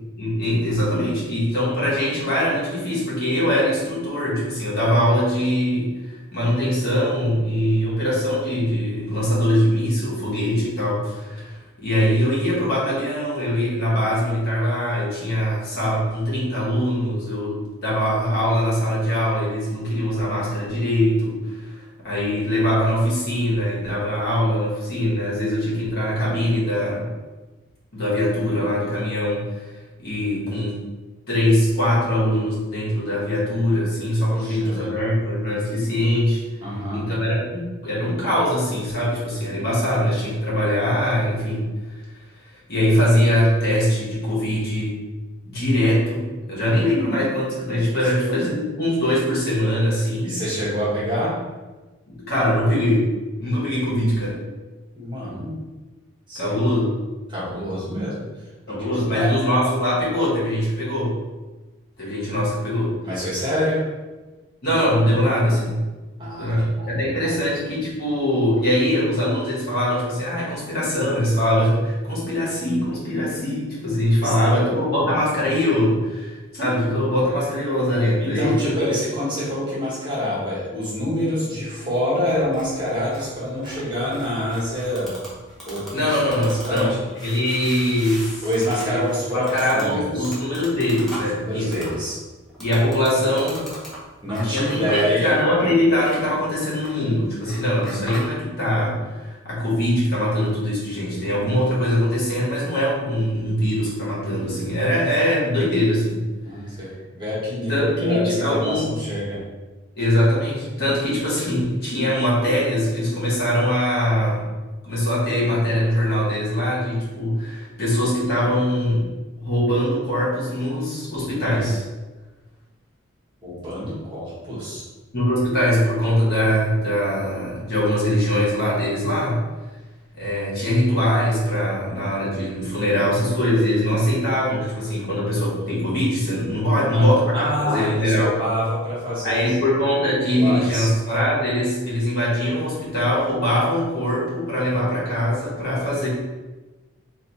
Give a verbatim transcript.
E- Exatamente. Então, pra gente lá era muito difícil, porque eu era instrutor, tipo assim, eu dava aula de manutenção e operação de, de lançadores de míssil, foguete e tal. E aí eu ia pro batalhão, eu ia na base militar lá, eu tinha sala com trinta alunos, eu dava aula na sala de aula, eles não queriam usar máscara direito. Aí levava na oficina e dava aula na oficina. Às vezes eu tinha que entrar na cabine da, da viatura lá de caminhão e com três, quatro alunos dentro da viatura, assim, só com os vidros Sei. abertos, não era suficiente. Aham. Então era, um- era um caos, assim, sabe? Tipo assim, era embaçado, mas tinha que trabalhar, enfim. E aí fazia teste de Covid direto. Eu já nem lembro mais quantos, mas tipo, era tipo, uns dois por semana, E assim. você chegou a pegar? Cara, não peguei. Nunca peguei Covid, cara. Mano, você Cabuloso. cabuloso mesmo. Porque, Cabuloso. Mas mas, dos nossos lá pegou, teve gente que pegou. Teve gente nossa que pegou. mas foi sério? Não, não, não deu nada, assim. Deu Ah, que nada. É bom. até interessante que, tipo, e aí os alunos eles falavam, tipo assim, ah, é conspiração. Eles falavam, tipo, conspiraci, conspiraci. Tipo assim, a gente falava, tipo, ô, bota a máscara aí, ô. Sabe, tipo, "Ô, bota a máscara aí, ô Lazarento. Então, Daí, tipo, esse, quando você falou que mascarava, os números de fora eram mascarados para não chegar na Ásia, ou, não, não, não, não, não. Ocidente, Eles, ou eles mascaravam eles os próprios mascaravam os números, números deles, os né? números Isso. deles. E a população Não tinha tinha muita já ideia. não acreditava no que estava acontecendo no mundo. Tipo assim, não, isso aí não é que tá a Covid que tá matando tudo isso de gente. Tem alguma outra coisa acontecendo, mas não é um, um vírus que tá matando, assim. É, é doideira, assim. Não sei. Ver a que nível Tanto que que, a tipo, algum. desinformação chega. Exatamente. Tanto que, tipo assim, tinha matérias que eles começaram a. Começou a ter matéria no jornal deles lá de, tipo, pessoas que estavam roubando corpos nos hospitais. Roubando corpos? Nos hospitais, por conta da, da, de algumas religiões lá deles lá. É, tinha rituais pra, na hora de funeral, essas coisas, e eles não aceitavam, que, tipo assim, quando a pessoa tem Covid, você não pode, não volta pra casa fazer Ah, funeral. usurpava para Aí, fazer por conta de religião, essas rituais. paradas, eles, eles invadiam o hospital, roubavam o corpo pra levar pra casa pra fazer.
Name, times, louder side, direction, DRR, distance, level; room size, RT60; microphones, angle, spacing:
voice 1, 0.2-21.7 22.0-27.1 27.9-29.7 30.0-30.8 31.3-36.4 36.9-42.1 42.4-45.0 45.4-50.4 52.1-53.1 53.4-54.4 56.3-56.9 58.7-61.2 62.0-62.9 64.6-65.8 66.4-78.7 85.9-86.9 87.2-88.4 88.7-89.0 89.3-91.7 92.6-93.6 94.4-106.3 107.7-108.9 110.0-114.5 114.8-119.1 119.4-121.8 125.1-129.4 130.1-138.4 139.2-146.1, equal, 50° left, -6 dB, 1.4 m, -22 dB
voice 2, 34.3-34.9 36.6-37.0 48.0-48.1 48.4-48.5 50.2-51.3 54.9-55.6 56.3-56.7 57.3-58.3 58.7-59.3 63.0-63.8 66.2-66.5 66.8-67.4 74.2-74.9 78.2-85.2 85.6-85.8 86.7-87.0 88.4-90.3 91.4-92.2 94.2-95.4 106.4-109.4 123.4-124.8 136.8-137.1 137.3-139.4 140.3-140.9, equal, 25° right, -9 dB, 1.4 m, -26 dB
sound 1, 82.3-98.3, equal, ahead, 0.9 m, -40 dB
3.2 x 2.7 x 4.1 m, 1.2 s
head